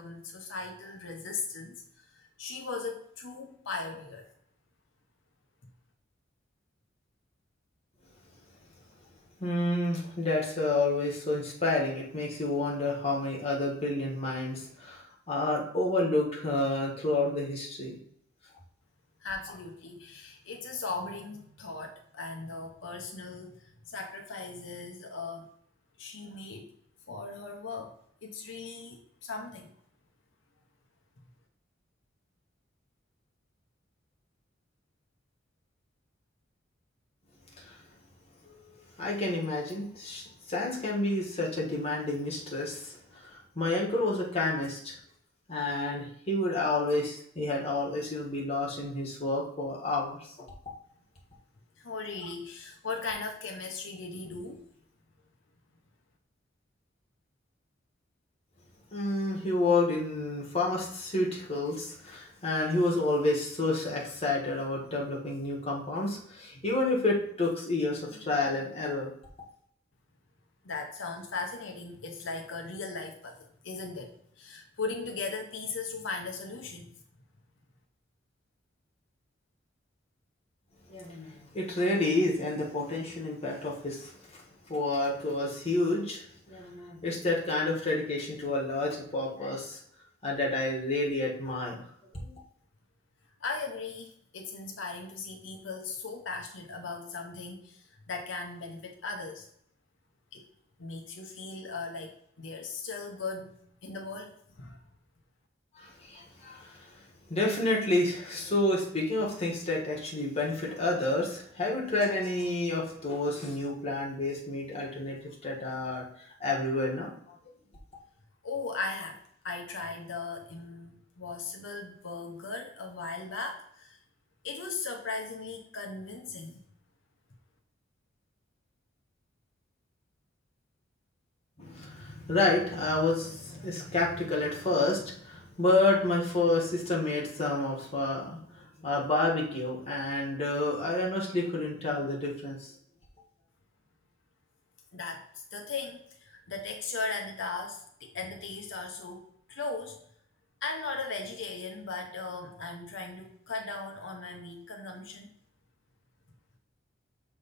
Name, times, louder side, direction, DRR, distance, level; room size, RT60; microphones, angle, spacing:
voice 1, 0.0-4.3 19.2-25.5 26.0-26.7 27.1-27.9 28.2-29.7 51.8-54.6 70.6-77.0 93.4-99.5 100.3-100.4 100.8-104.8 118.4-119.2 119.4-124.0 124.4-126.6 144.9-149.2 149.5-150.0 150.6-155.3, left 4 dB, 85° left, 2 dB, 0.9 m, -38 dB
voice 2, 9.4-18.0 37.6-37.8 39.0-45.0 45.5-50.2 58.9-69.1 80.9-84.4 84.7-89.8 90.2-91.8 92.1-92.3 105.8-107.0 107.3-115.2 115.4-116.0 116.4-117.3 131.6-142.7, left 2 dB, 35° left, -2 dB, 1.6 m, -29 dB
6.6 x 3.5 x 4.1 m, 0.67 s
head